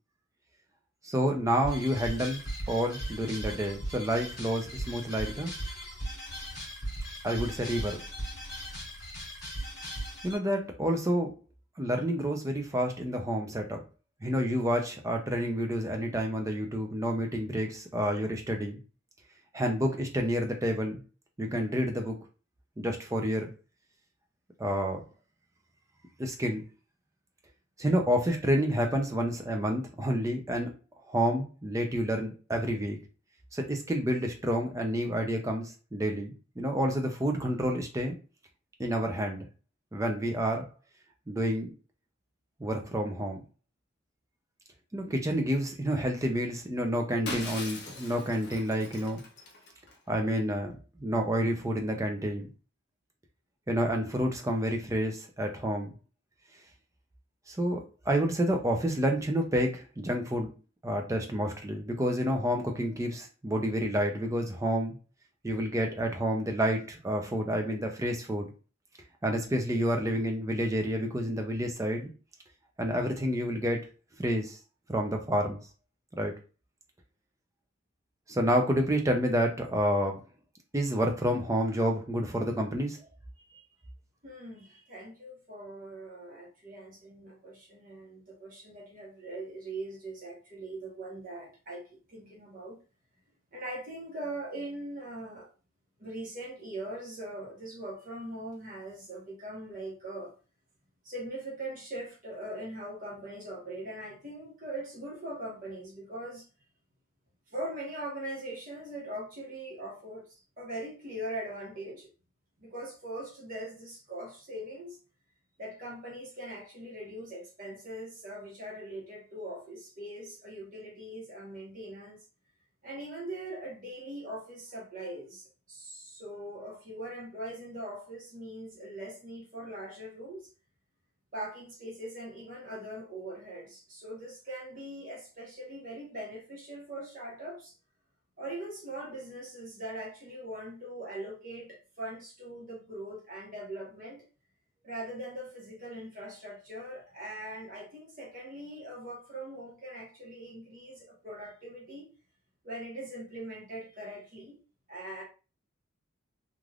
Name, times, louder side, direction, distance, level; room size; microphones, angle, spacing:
voice 1, 1.0-2.4 2.7-5.5 7.2-8.0 10.2-11.3 11.8-13.8 14.2-18.8 19.5-21.0 21.4-22.2 22.8-23.5 24.6-25.0 26.2-26.6 27.8-30.7 31.1-33.0 33.5-38.2 38.8-39.5 39.9-40.7 41.3-41.7 42.6-43.4 44.9-49.2 50.1-52.5 53.7-55.9 57.5-60.5 60.8-65.0 65.4-68.5 69.2-72.1 72.8-73.9 74.2-74.6 74.9-75.6 76.2-76.3 78.3-80.2 80.7-83.0, equal, 15° right, 0.4 m, -29 dB
sound 1, 1.6-10.4, right 1 dB, 20° left, 1.6 m, -38 dB
Shatter, 47.3-49.9, left 2 dB, 55° left, 0.7 m, -40 dB
voice 2, 84.2-91.8 92.1-92.8 93.5-95.5 96.0-100.3 101.0-106.5 107.5-110.3 110.6-112.1 112.6-115.0 115.6-122.2 122.8-130.5 131.3-137.7 138.4-144.2 144.8-152.1 152.6-154.6 154.9-155.2, right 1 dB, 40° right, 1.0 m, -41 dB
3.3 x 2.5 x 2.3 m
head